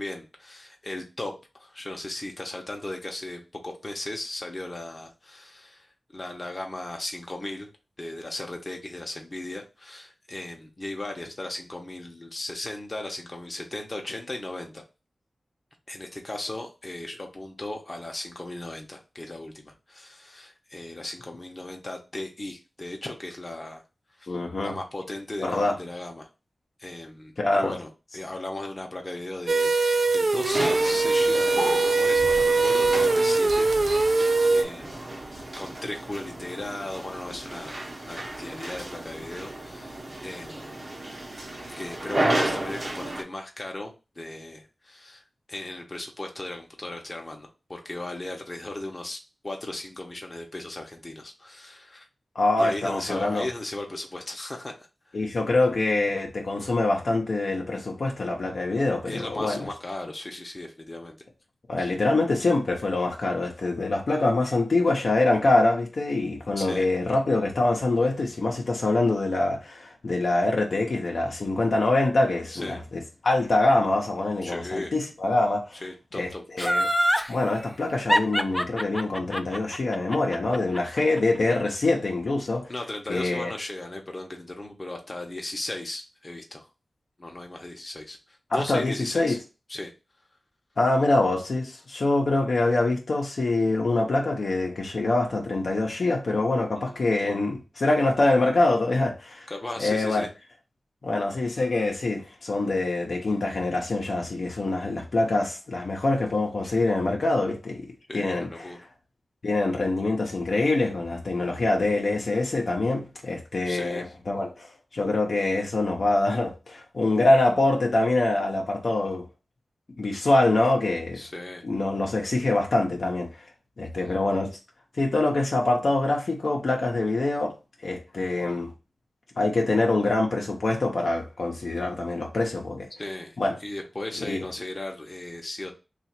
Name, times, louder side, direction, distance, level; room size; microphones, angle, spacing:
voice 1, 0.0-5.9 6.1-7.7 8.0-14.8 15.9-23.8 24.2-26.3 26.8-29.7 30.1-35.1 35.5-37.7 38.1-40.9 41.8-45.2 45.5-52.1 52.6-55.2 59.1-61.2 61.8-61.9 66.6-66.9 72.5-72.8 74.4-74.9 75.7-76.4 82.7-86.6 87.2-89.4 89.7-89.9 96.8-97.0 99.5-100.3 108.1-108.8 113.6-114.1 121.1-121.6 124.0-124.2 133.0-135.7, left 2 dB, 35° left, 0.8 m, -37 dB
voice 2, 24.3-24.7 25.4-25.7 27.4-27.7 52.3-53.5 55.1-59.7 61.7-75.8 76.1-76.3 76.5-76.9 77.3-82.7 83.1-83.5 88.5-89.4 90.8-99.5 99.8-100.2 101.0-107.8 108.1-108.7 109.4-114.7 114.9-119.3 120.0-121.2 121.6-123.3 123.8-124.6 125.0-127.5 127.8-128.7 129.4-132.9 133.4-133.5 134.3-134.4, left 2 dB, 70° left, 0.7 m, -24 dB
sound 1, 29.5-34.6, right 3 dB, 70° right, 0.4 m, -22 dB
sound 2, 30.5-43.2, right 1 dB, 45° right, 0.8 m, -33 dB
Laughter, 76.6-77.3 78.1-81.2 81.6-81.7, equal, 5° left, 0.4 m, -24 dB
2.8 x 2.4 x 4.3 m
wide cardioid pair, 65°, 0 cm